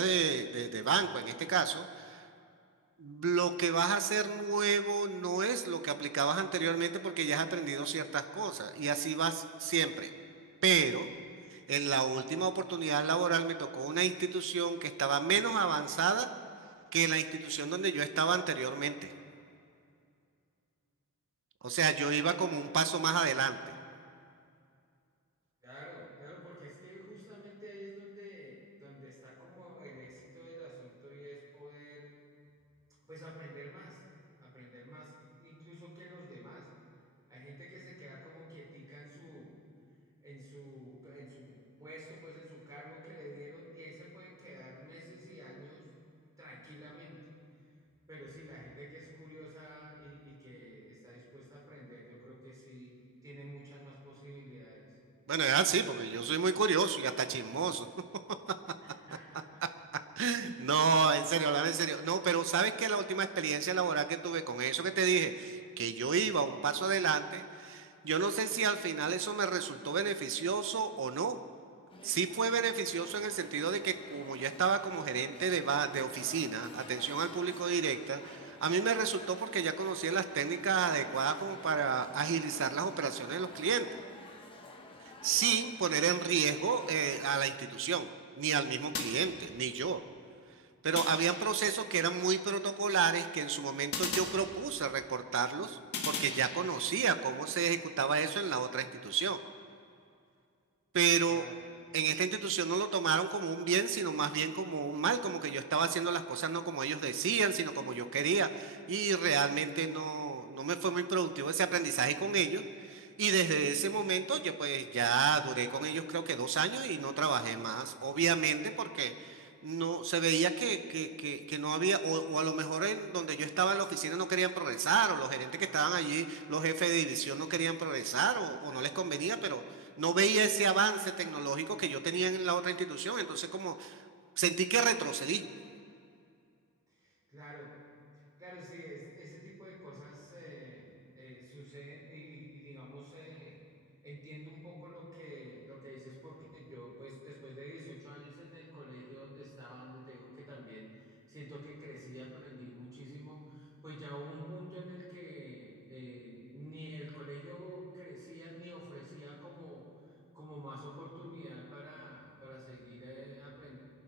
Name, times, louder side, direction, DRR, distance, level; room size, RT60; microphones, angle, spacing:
voice 1, 0.0-2.2 3.0-10.1 10.6-11.1 11.7-16.3 16.9-19.1 21.6-23.7 55.3-57.9 60.2-71.4 72.0-83.9 85.2-88.1 88.4-90.0 90.8-95.8 96.1-99.4 100.9-101.4 101.9-112.6 112.9-129.6 130.0-134.0 134.4-135.4, right 6 dB, 60° right, 11 dB, 0.7 m, -31 dB
voice 2, 25.6-32.2 33.0-34.0 34.4-36.7 37.3-39.5 40.2-45.9 46.4-47.3 48.1-52.9 53.2-55.0 58.8-59.7 60.5-60.9 101.3-101.6 136.9-137.8 138.1-143.6 144.0-163.8, equal, 15° right, -5 dB, 4.2 m, -49 dB
sound 1, 71.9-87.3, left 2 dB, 25° left, 1.1 m, -51 dB
sound 2, 88.9-89.9 90.9-91.8 93.9-95.0 95.9-97.0, left 4 dB, 50° left, 1.9 m, -39 dB
23.5 x 11.5 x 4.4 m, 2.4 s
head